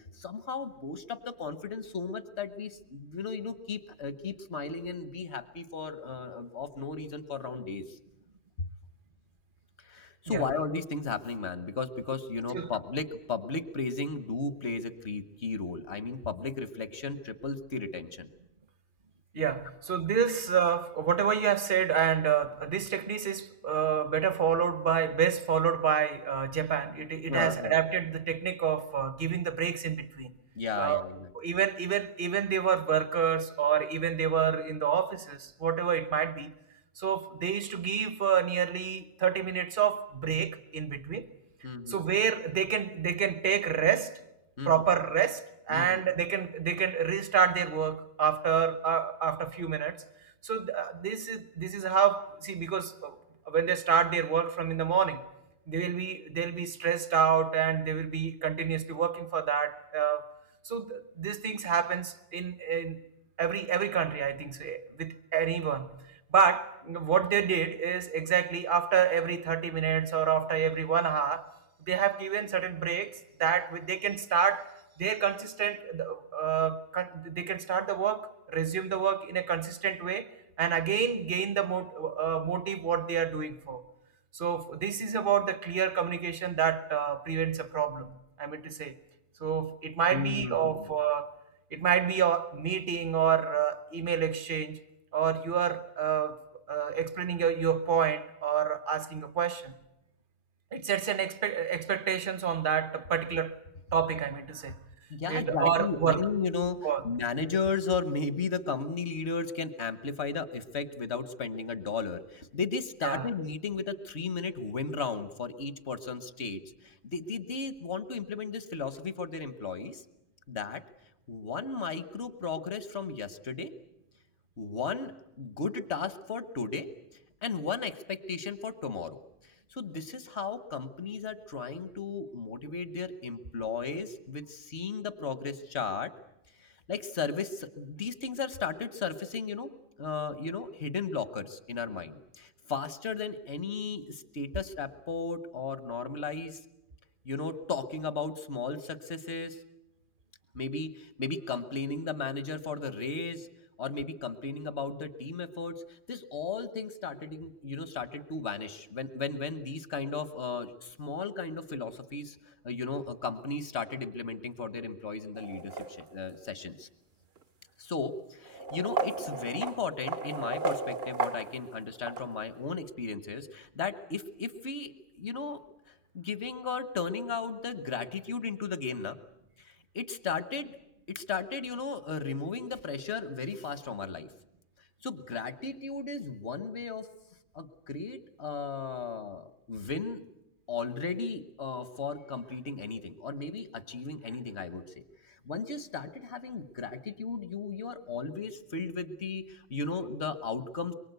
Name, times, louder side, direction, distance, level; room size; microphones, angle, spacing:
voice 1, 0.2-8.0 8.6-8.7 9.8-18.3 27.3-27.8 30.5-31.3 41.6-42.0 44.6-44.8 45.7-46.0 90.1-90.9 105.1-120.0 120.5-120.8 121.3-123.7 124.6-125.1 125.4-126.9 127.4-129.2 129.7-136.1 136.6-139.7 140.0-146.6 147.2-149.6 150.5-153.5 153.8-162.4 162.6-166.9 167.8-175.6 175.9-179.2 179.6-180.8 181.1-184.3 185.0-187.1 187.5-190.2 190.7-200.9, left 5 dB, 80° left, 1.5 m, -35 dB
voice 2, 19.3-30.3 30.8-31.0 31.3-36.5 37.0-41.3 41.9-44.2 44.7-50.0 50.4-53.2 53.5-55.2 55.7-60.3 60.6-63.0 63.4-66.0 66.3-71.5 71.9-74.7 75.0-80.3 80.6-83.8 84.3-88.9 89.4-91.3 91.7-94.8 95.1-96.4 96.7-99.7 100.7-103.6 103.9-104.9 105.3-106.2 106.8-107.0 113.0-113.3, right 8 dB, 55° right, 1.2 m, -28 dB
sound 1, 165.4-166.4 167.4-167.5 168.5-172.3, right 4 dB, 70° right, 1.4 m, -34 dB
23.5 x 23.5 x 8.1 m
omnidirectional pair, 1.1 m